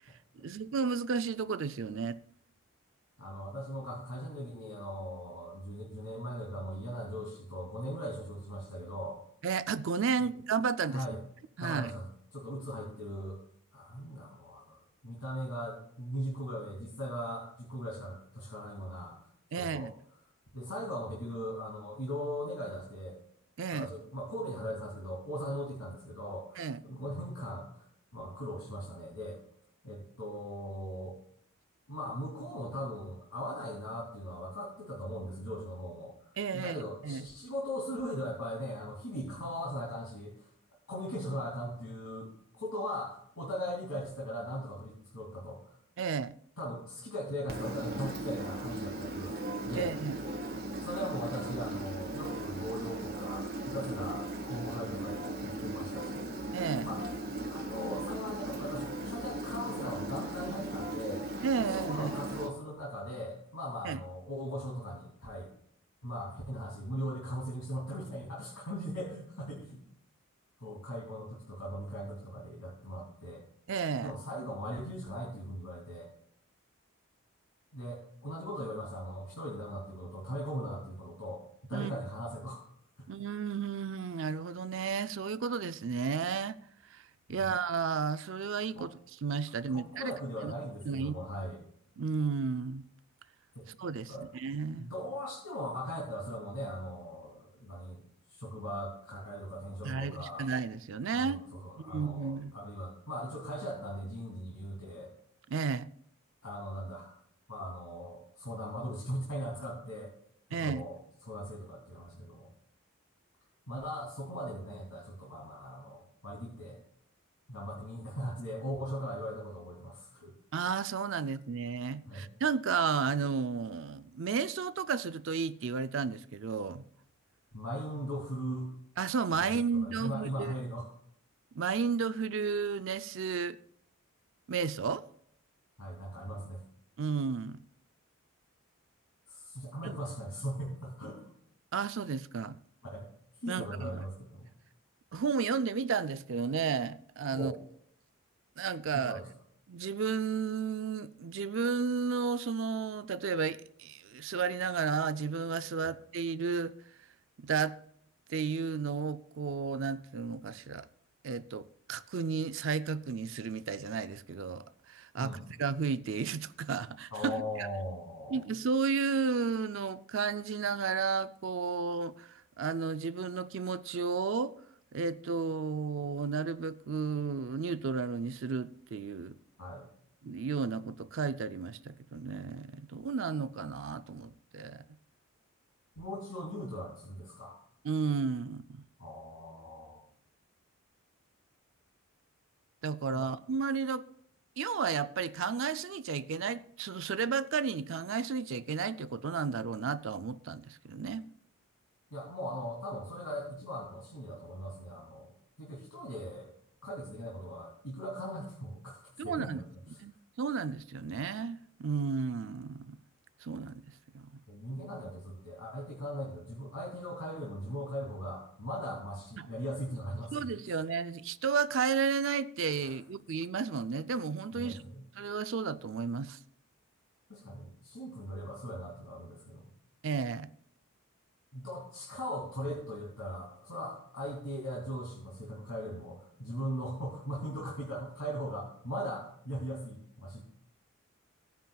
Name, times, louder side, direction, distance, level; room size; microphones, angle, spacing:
voice 1, 0.4-2.2 9.4-11.0 11.6-11.9 19.5-19.9 23.6-23.9 26.6-26.8 36.4-37.3 46.0-46.3 49.7-50.2 56.5-56.9 61.4-62.2 63.8-64.0 73.7-74.2 81.7-81.9 83.1-86.6 86.9-87.0 87.3-88.9 89.2-90.1 90.4-90.5 90.9-91.2 92.0-92.8 93.7-94.9 99.8-101.4 101.8-102.6 105.5-105.9 110.5-110.8 120.5-126.8 129.0-130.5 131.6-133.6 134.5-135.0 137.0-137.6 139.8-140.0 141.7-142.6 143.5-144.0 145.1-147.5 148.6-149.2 149.7-156.7 157.4-157.8 158.3-160.9 161.2-167.7 168.3-172.3 172.6-174.5 174.9-179.3 180.2-184.8 187.8-188.8 192.8-194.0 194.6-201.3 209.2-209.6 210.0-213.0 213.4-213.8 214.1-214.3 219.4-219.5 220.3-224.8 225.2-226.4 230.0-230.5, right 5 dB, 60° right, 0.4 m, -33 dB
voice 2, 3.2-9.1 10.2-10.3 10.9-11.2 11.6-12.1 12.3-13.4 13.7-19.2 19.6-19.9 20.5-23.2 23.7-27.8 28.1-29.4 29.8-31.1 31.9-40.5 40.9-42.3 42.6-45.8 46.6-49.3 49.7-49.9 50.8-56.3 56.8-57.0 57.5-61.2 61.7-65.5 66.0-69.8 70.6-73.4 74.0-76.1 77.7-81.4 81.7-82.6 83.0-83.1 87.3-87.5 88.7-88.9 89.7-91.6 93.5-93.7 94.1-94.3 94.8-100.5 101.1-105.1 106.4-107.1 107.5-110.1 110.5-111.0 111.2-112.5 113.7-116.8 117.5-120.3 122.1-122.3 127.5-128.7 129.3-129.5 129.8-130.9 135.8-136.6 139.3-141.2 142.8-143.1 143.4-144.5 147.3-147.6 148.9-149.2 155.8-155.9 165.2-165.4 167.1-168.4 179.6-179.9 186.0-187.6 189.0-190.0 193.1-193.3 202.1-206.5 206.8-210.0 214.5-220.7 222.8-222.9 224.5-225.1 227.3-229.7 231.5-240.4, equal, 85° left, 2.8 m, -39 dB
Engine, 47.5-62.5, right 1 dB, 45° right, 1.5 m, -38 dB
18.0 x 9.3 x 2.3 m
head